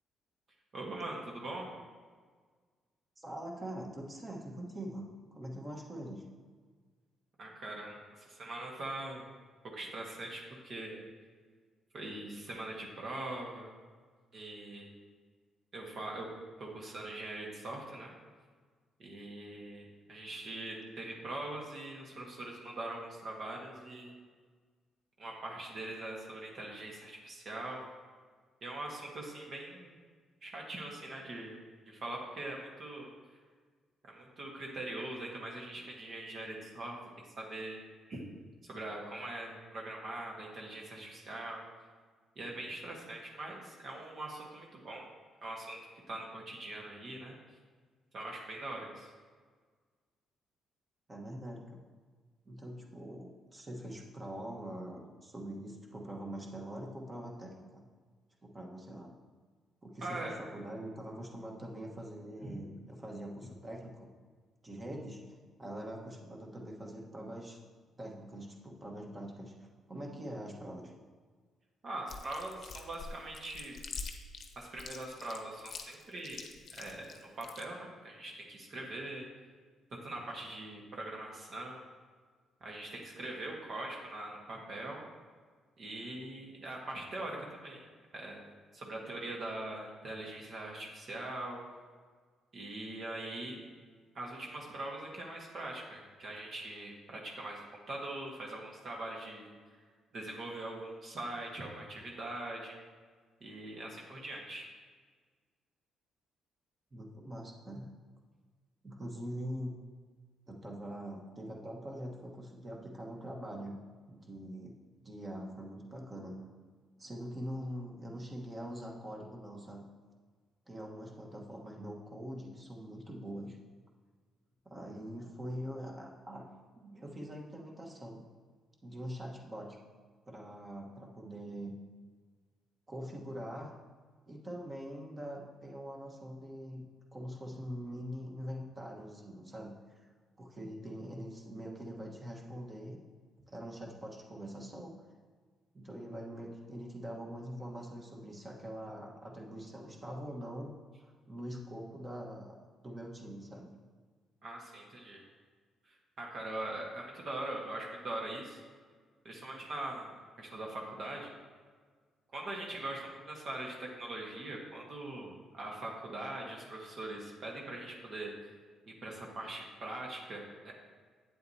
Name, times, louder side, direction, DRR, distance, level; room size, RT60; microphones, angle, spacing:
voice 1, 0.7-1.7 7.4-9.3 9.7-11.0 11.9-13.7 14.3-14.9 15.7-16.3 16.6-18.1 19.0-24.1 25.2-27.8 28.6-30.0 30.4-31.6 31.9-33.1 34.0-37.0 37.4-37.8 38.1-38.3 38.6-41.7 42.3-45.1 45.4-45.8 46.1-47.3 48.1-49.1 60.0-60.4 62.4-62.6 71.8-73.7 74.5-79.3 79.9-81.8 82.6-85.0 85.8-87.8 88.1-88.5 88.7-91.6 92.5-93.6 94.1-99.5 100.1-102.8 103.4-104.7 154.4-155.2 155.9-158.6 159.2-161.3 162.3-168.3 168.9-170.7, right 2 dB, 55° right, -1 dB, 1.4 m, -42 dB
voice 2, 3.2-5.0 5.3-6.2 51.1-51.8 52.5-57.8 58.4-59.1 59.8-64.1 64.6-67.6 68.0-69.5 69.9-70.8 106.9-107.9 108.8-109.7 110.5-113.8 114.1-114.7 115.0-116.4 117.0-119.8 120.7-123.6 124.6-126.5 126.7-128.2 128.8-129.8 130.3-131.8 132.9-133.7 134.3-136.9 137.1-139.7 140.4-143.0 143.5-144.9 145.7-150.8 151.0-152.5 152.8-153.7, equal, 30° right, -1 dB, 1.3 m, -43 dB
Chewing mastication, 72.1-77.6, left 5 dB, 55° left, 0.8 m, -45 dB
8.3 x 7.7 x 2.8 m, 1.5 s
cardioid pair, 90°, 0 cm